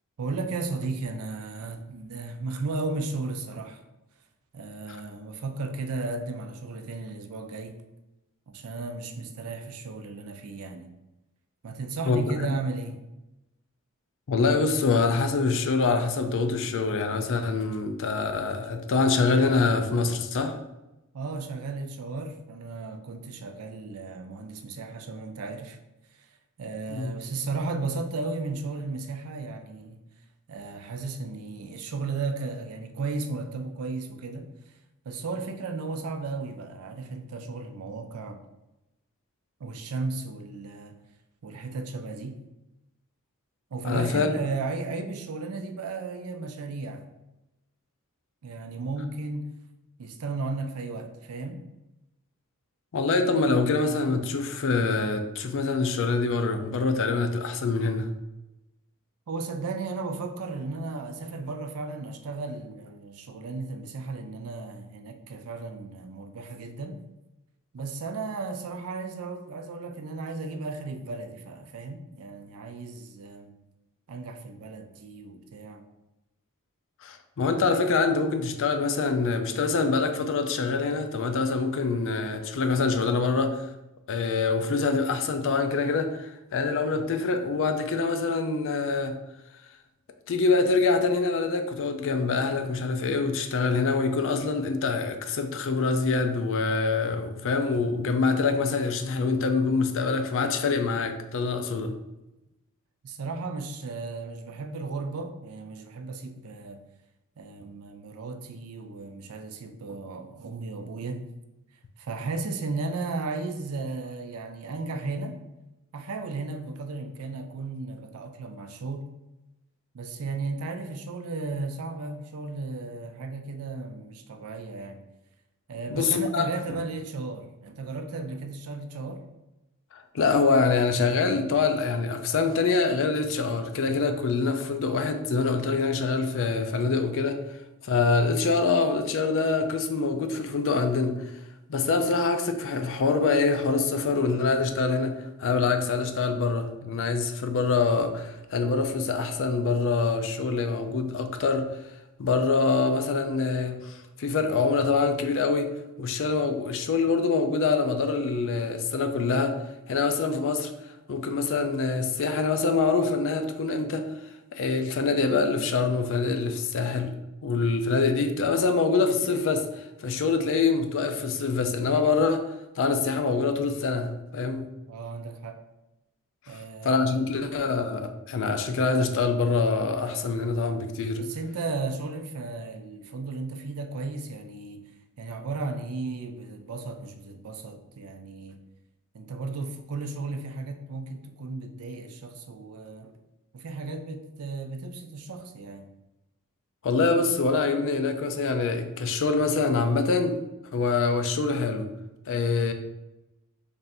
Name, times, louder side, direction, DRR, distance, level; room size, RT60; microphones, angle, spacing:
voice 1, 0.2-3.8 4.5-7.8 8.5-10.9 11.6-13.0 21.1-25.8 26.2-26.3 26.6-30.0 30.5-34.5 35.0-38.4 39.6-41.0 41.4-42.4 43.7-47.0 48.4-49.5 50.0-51.6 59.3-67.0 67.7-73.5 74.1-75.8 103.0-106.8 107.4-111.3 112.0-115.4 115.9-119.1 119.9-125.0 125.7-129.3 174.9-175.6 176.5-177.3 181.2-184.8 185.2-188.6 189.1-193.2 193.5-195.9, right 3 dB, 70° right, 7 dB, 0.4 m, -35 dB
voice 2, 12.0-12.5 14.3-20.6 26.9-27.1 43.8-44.3 52.9-58.1 77.0-83.7 84.1-89.2 90.3-102.0 125.9-126.5 129.9-137.4 137.8-141.4 141.7-145.1 145.4-151.7 152.2-155.7 156.0-159.6 159.9-160.7 161.1-164.0 164.5-167.1 167.4-172.4 172.8-174.7 176.8-181.3 196.8-200.4 200.7-201.9 202.3-202.7, left 4 dB, 60° left, 7 dB, 0.4 m, -25 dB
3.4 x 2.5 x 4.2 m, 0.94 s
head